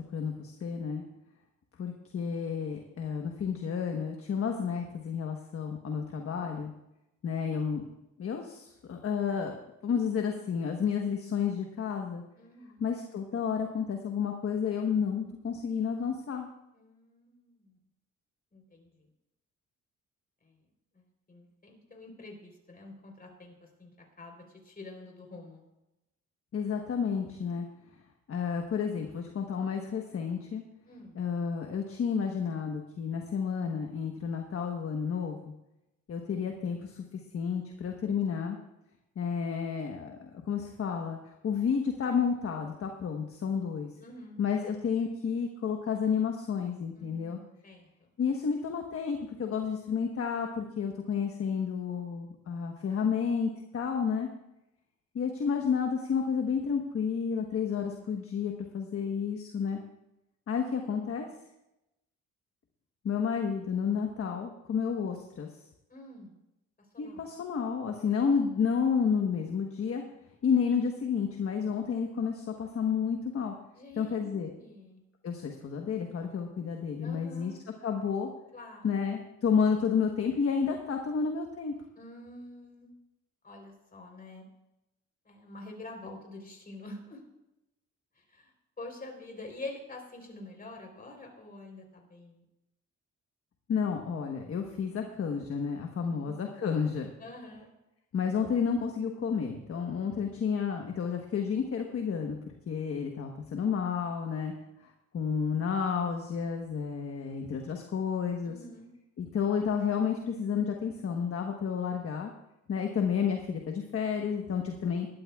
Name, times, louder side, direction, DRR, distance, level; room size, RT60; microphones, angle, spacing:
voice 1, 0.1-1.0 1.8-6.7 7.2-7.9 8.2-9.5 9.8-12.2 12.8-16.5 26.5-27.7 28.3-30.6 31.1-35.5 36.1-37.0 37.3-38.6 39.2-43.9 44.4-47.4 48.2-54.3 55.1-59.8 60.5-61.3 63.0-65.5 67.0-70.0 70.4-73.5 74.0-74.5 75.2-77.5 77.8-78.3 78.8-81.7 93.7-97.1 98.1-102.4 102.7-104.5 104.8-108.6 109.2-112.3 112.7-115.1, left 6 dB, 50° left, 3 dB, 1.2 m, -31 dB
voice 2, 12.4-12.9 16.7-17.8 18.5-19.1 20.4-20.6 20.9-23.9 24.2-25.7 30.9-31.2 44.0-44.4 46.9-48.1 60.8-61.1 65.9-66.3 66.8-67.2 73.7-75.0 77.0-77.6 78.5-79.0 82.0-83.0 83.4-84.4 85.2-87.2 88.1-92.5 96.0-96.5 97.2-97.7 108.4-108.9, left 2 dB, 30° left, 2 dB, 3.7 m, -47 dB
19.0 x 12.5 x 2.4 m, 0.92 s
cardioid pair, 90°, 30 cm